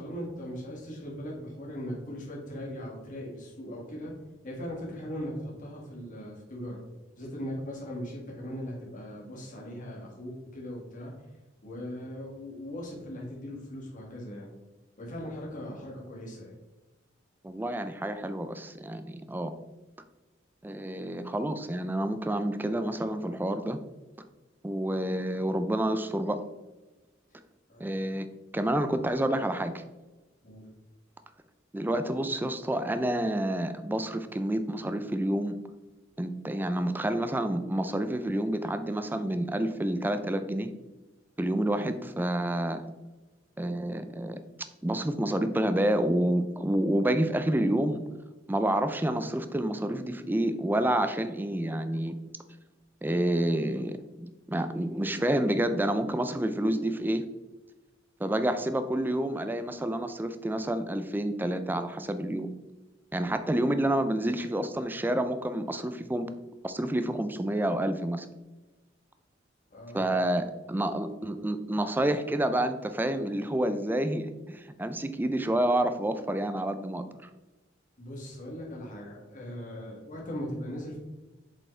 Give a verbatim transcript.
طالما أنت مش عايز تشغِل بالك بحوار إنك كل شوية تراجع أو تراقب السوق أو كده، هي فعلًا فكرة حلوة إنك تحطها في ال في التجارة، بالذات إنك مثلًا مش أنت كمان اللي هتبقى باصص عليها، أخوك كده وبتاع، و وواثق في اللي هتدّي له الفلوس وهكذا يعني، وهي فعلًا حركة حركة كويسة يعني. والله يعني حاجة حلوة، بس يعني اه إيه، خلاص يعني انا ممكن اعمل كده مثلا في الحوار ده، و- وربنا يستر بقى. إيه كمان انا كنت عايز اقول لك على حاجة. قُل. دلوقتي بص يا اسطى، انا بصرف كمية مصاريف في اليوم. انت يعني أنا متخيل مثلا مصاريفي في اليوم بتعدي مثلا من ألف لتلات آلاف جنيه في اليوم الواحد. ف آه، بصرف مصاريف بغباء، و... و- وباجي في اخر اليوم ما بعرفش انا صرفت المصاريف دي في ايه ولا عشان ايه يعني. إيه ما- مش فاهم بجد انا ممكن اصرف الفلوس دي في ايه. فباجي احسبها كل يوم الاقي مثلا ان انا صرفت مثلا ألفين تلاتة على حسب اليوم. يعني حتى اليوم اللي انا ما بنزلش فيه اصلا الشارع ممكن اصرف لي فيه اصرف لي فيه خمسمية او ألف مثلا. آه. فنصايح كده بقى، انت فاهم اللي هو ازاي امسك ايدي شويه واعرف اوفر يعني على قد ما اقدر. بُص هاقول لك على حاجة، آآ وقت أمّا تبقى نازل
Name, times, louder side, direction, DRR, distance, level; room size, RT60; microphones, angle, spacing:
voice 1, 0.0-4.1 4.4-6.8 7.2-11.1 11.6-14.5 15.0-16.5 27.7-28.0 30.4-30.7 69.7-70.1 78.0-81.0, equal, 40° left, -3 dB, 2.0 m, -39 dB
voice 2, 17.4-19.5 20.6-23.8 24.6-26.4 27.8-28.3 28.5-29.7 31.7-35.5 36.2-40.7 41.4-42.8 43.6-44.4 44.8-48.0 48.5-52.1 53.0-57.3 58.2-62.5 63.1-66.3 66.6-68.3 69.9-77.1, right 1 dB, 10° right, 10 dB, 0.4 m, -29 dB
7.2 x 5.1 x 3.3 m, 1.1 s
head